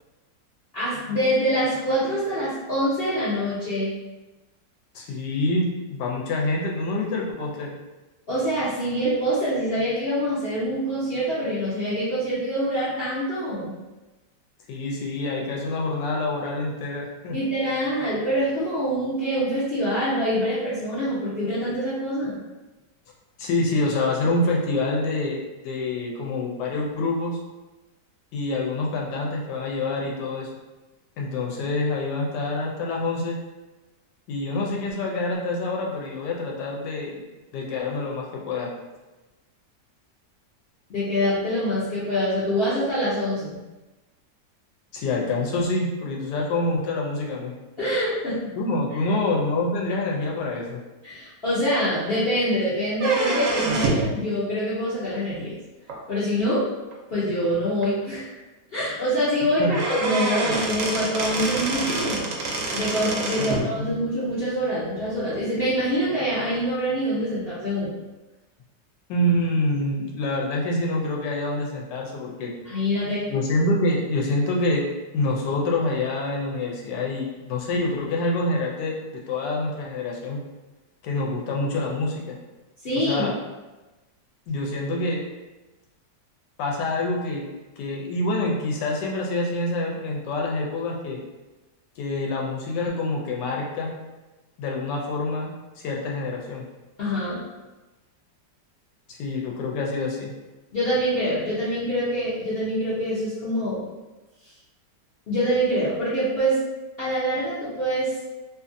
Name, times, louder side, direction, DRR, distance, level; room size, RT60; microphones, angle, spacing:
voice 1, 0.7-3.9 8.3-13.7 17.3-22.4 40.9-43.6 47.8-48.4 51.0-55.5 56.1-56.7 57.1-58.3 58.7-62.3 62.7-67.9 72.6-73.3 82.8-83.3 97.0-97.4 100.7-103.9 105.3-106.6 107.0-108.2, equal, 60° left, -10 dB, 0.6 m, -25 dB
voice 2, 4.9-7.7 14.7-17.4 23.4-27.4 28.3-30.5 31.2-33.4 34.3-37.1 37.5-38.7 44.9-47.5 48.6-50.8 59.6-59.8 63.4-64.0 69.1-72.5 73.3-74.9 75.1-80.4 81.0-82.4 83.0-83.3 84.5-85.2 86.6-87.5 87.8-91.2 92.0-93.9 94.6-96.6 99.1-100.3, left 2 dB, 85° left, -1 dB, 1.2 m, -26 dB
sound 1, 52.9-54.1 55.9-56.0 56.9-57.0 57.4-57.5 57.8-57.9 59.3-59.4 59.7-63.7, right 2 dB, 70° right, 0.8 m, -27 dB
2.7 x 2.5 x 2.5 m, 1.1 s
omnidirectional pair, 1.8 m